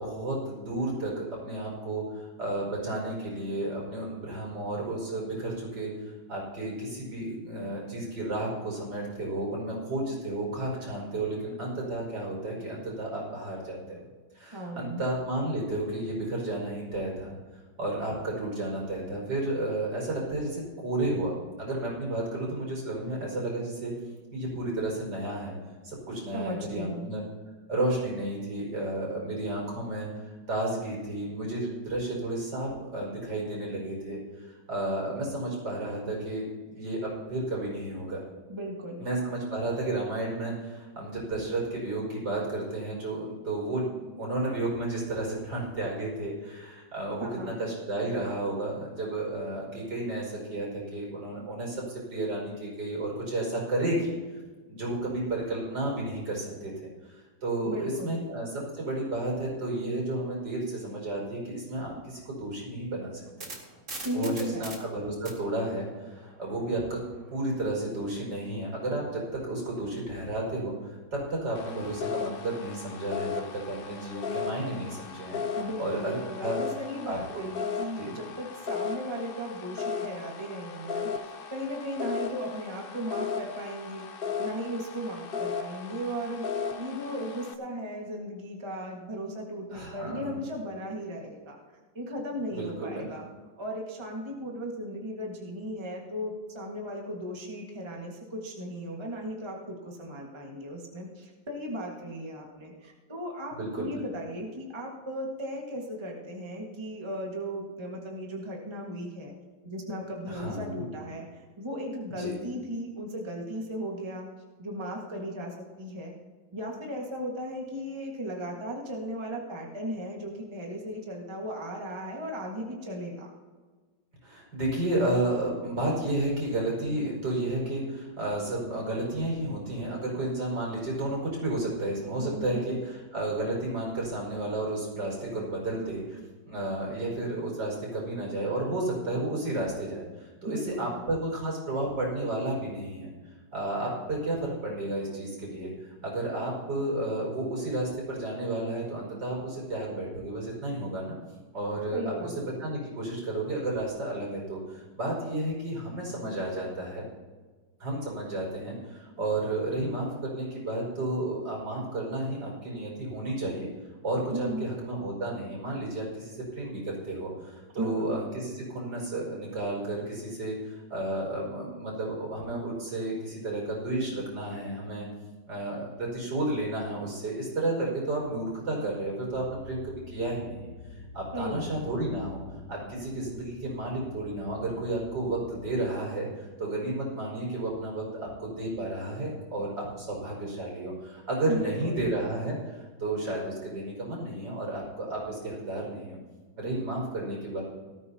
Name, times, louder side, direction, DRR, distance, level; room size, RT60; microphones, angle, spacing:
voice 1, 0.0-5.9 6.3-14.0 14.3-17.4 17.8-23.9 24.3-25.5 25.8-27.2 27.7-38.2 39.0-54.1 54.7-56.7 57.0-63.5 64.1-75.4 75.8-76.6 77.1-77.4 78.0-78.2 89.7-90.4 92.5-93.1 103.5-103.9 110.3-110.8 112.2-112.3 124.2-136.2 136.5-143.1 143.5-151.2 151.5-157.1 157.8-163.7 164.0-175.1 175.5-182.4 182.7-196.2 196.6-197.6, right 1 dB, 70° right, -3 dB, 5.9 m, -32 dB
voice 2, 14.5-15.0 26.3-27.1 38.5-39.1 47.2-47.6 57.7-58.2 64.0-64.7 75.6-84.1 84.4-91.6 91.9-93.2 93.6-109.3 109.6-114.3 114.6-116.1 116.5-123.3 132.2-132.6 140.4-141.0 151.9-152.6 164.3-164.7 167.7-168.2 181.3-181.9 191.5-192.1, equal, 15° right, -1 dB, 1.7 m, -36 dB
sound 1, 63.0-67.2, right 3 dB, 40° right, 2.5 m, -43 dB
sound 2, 71.5-87.5, left 6 dB, 70° left, 0.5 m, -36 dB
sound 3, 179.3-185.7, left 2 dB, 55° left, 5.5 m, -47 dB
18.5 x 13.5 x 2.9 m, 1.4 s
omnidirectional pair, 2.0 m